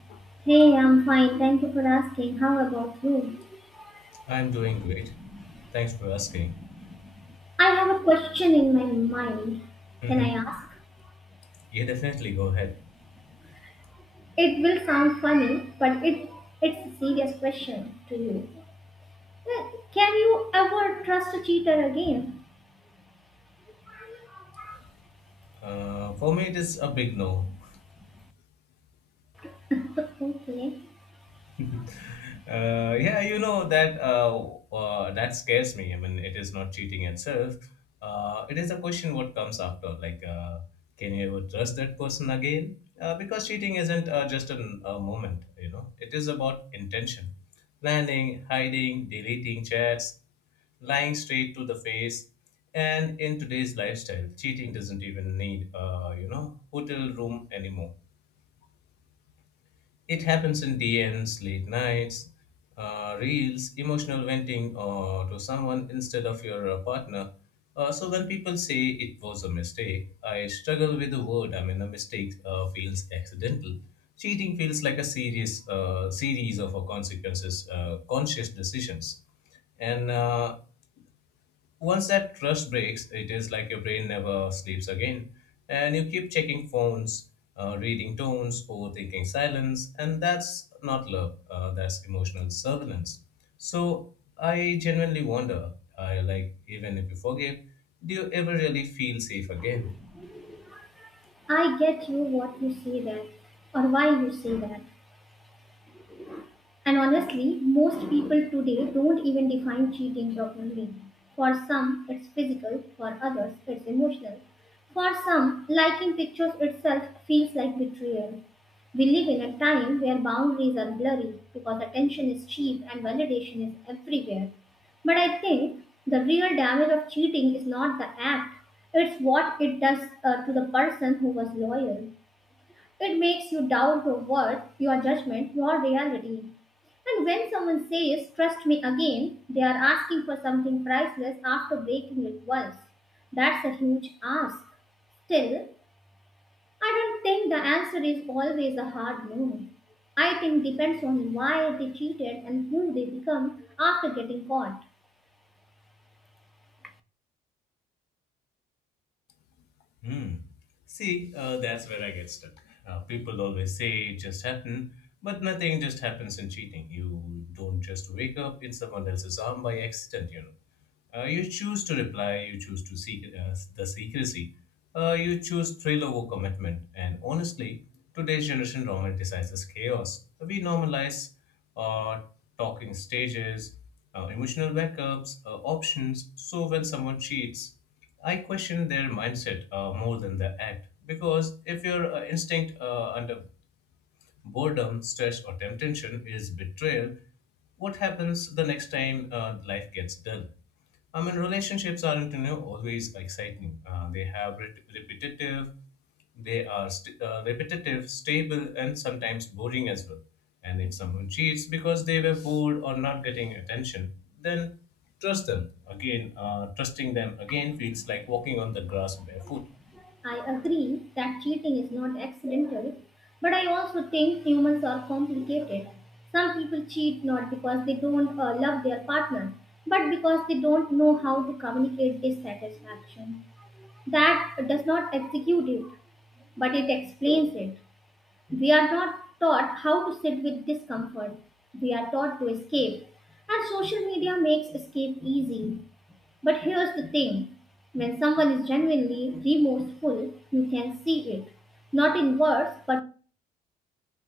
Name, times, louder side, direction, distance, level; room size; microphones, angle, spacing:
voice 1, 0.5-4.2 5.2-5.7 6.2-6.4 6.7-7.1 7.6-9.7 10.1-10.8 13.6-13.7 14.4-18.6 19.5-22.4 23.9-24.8 29.4-30.8 32.3-32.4 99.6-99.9 100.2-101.1 101.5-103.3 103.7-104.9 106.1-106.5 106.8-111.1 111.4-114.4 115.0-118.4 118.9-124.5 125.0-128.6 128.9-132.1 133.0-136.5 137.1-142.8 143.3-144.6 145.3-145.7 146.8-149.7 150.2-154.8 220.2-223.0 223.4-226.0 226.3-229.5 229.9-235.9 236.6-237.8 238.5-241.4 241.7-243.1 243.5-245.8 246.4-247.5 247.9-251.5 251.9-253.0, equal, ahead, 0.3 m, -26 dB
voice 2, 4.3-5.1 5.7-6.5 10.0-10.3 11.7-12.7 25.6-27.7 31.6-37.6 38.0-40.6 41.0-47.3 47.8-50.1 50.8-52.2 52.7-57.9 60.1-62.3 62.8-67.3 67.8-73.8 74.2-79.2 79.8-80.6 81.8-85.3 85.7-87.2 87.6-93.2 93.6-94.1 94.4-95.7 96.0-97.6 98.0-99.9 160.0-160.4 160.9-162.5 162.8-164.9 165.2-170.5 171.1-174.5 174.9-177.8 178.1-181.3 181.8-182.2 182.6-183.7 184.1-187.7 188.2-190.8 191.0-193.4 194.4-197.2 197.8-200.5 201.1-205.7 206.4-210.2 210.6-214.1 214.4-214.7 215.2-219.6, left 9 dB, 75° left, 0.4 m, -30 dB
3.2 x 2.0 x 2.9 m
cardioid pair, 110°, 17 cm